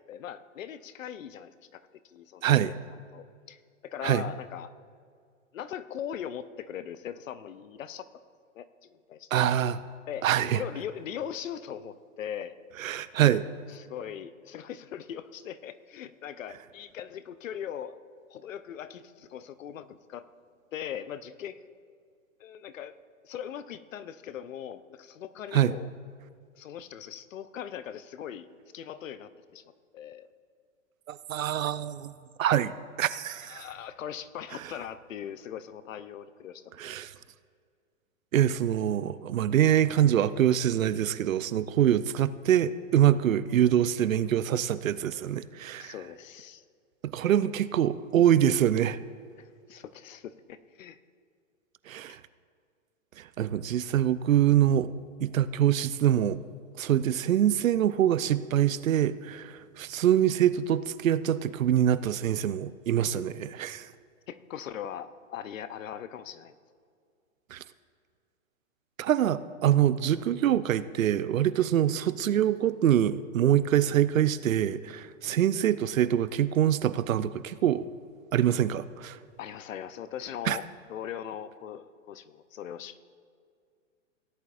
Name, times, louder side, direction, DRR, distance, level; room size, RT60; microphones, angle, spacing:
voice 1, 0.1-2.7 3.1-4.7 5.5-8.1 8.5-9.4 10.1-10.3 10.5-12.5 13.7-18.0 18.3-20.3 20.7-21.6 22.4-23.0 23.2-25.9 26.5-28.5 28.7-30.3 33.4-37.0 45.8-46.6 49.4-51.0 52.1-52.2 64.3-66.5 79.4-83.0, left 9 dB, 75° left, 13 dB, 0.7 m, -40 dB
voice 2, 2.4-2.7 4.0-4.2 9.3-9.8 10.2-10.6 12.8-13.5 25.5-25.7 31.1-32.1 32.4-32.7 33.0-33.7 36.8-37.1 38.3-45.9 47.0-49.0 51.9-52.2 53.2-54.9 55.2-56.4 56.8-63.9 67.5-67.6 69.0-77.8 78.3-79.2 80.5-80.6, right 11 dB, 85° right, 15 dB, 0.6 m, -25 dB
17.5 x 11.0 x 2.5 m, 2.2 s
hypercardioid pair, 130°, 39 cm